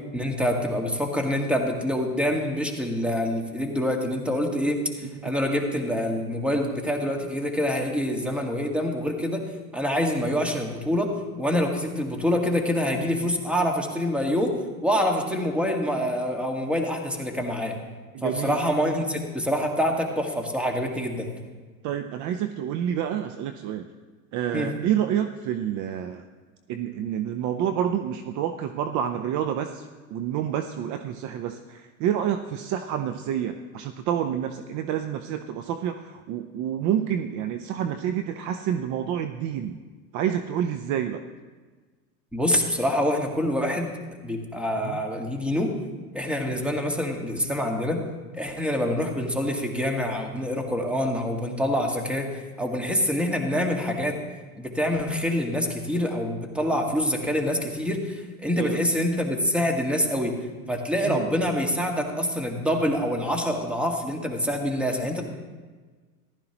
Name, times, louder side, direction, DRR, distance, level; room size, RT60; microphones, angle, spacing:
voice 1, 0.1-4.8 5.2-9.4 9.7-11.1 11.4-14.6 14.8-17.8 18.2-21.3 24.5-24.7 42.3-43.9 44.2-45.7 46.1-48.0 48.3-52.3 52.6-54.2 54.6-60.3 60.7-65.2, equal, 5° right, 2 dB, 1.7 m, -26 dB
voice 2, 5.0-5.3 18.1-18.6 21.8-23.9 24.3-26.2 26.7-29.8 30.1-39.8 40.1-41.2 44.7-45.0 46.5-46.6 58.6-58.8 61.0-61.3, right 9 dB, 40° right, 8 dB, 0.6 m, -28 dB
14.5 x 12.0 x 3.0 m, 1.4 s
hypercardioid pair, 95°, 44 cm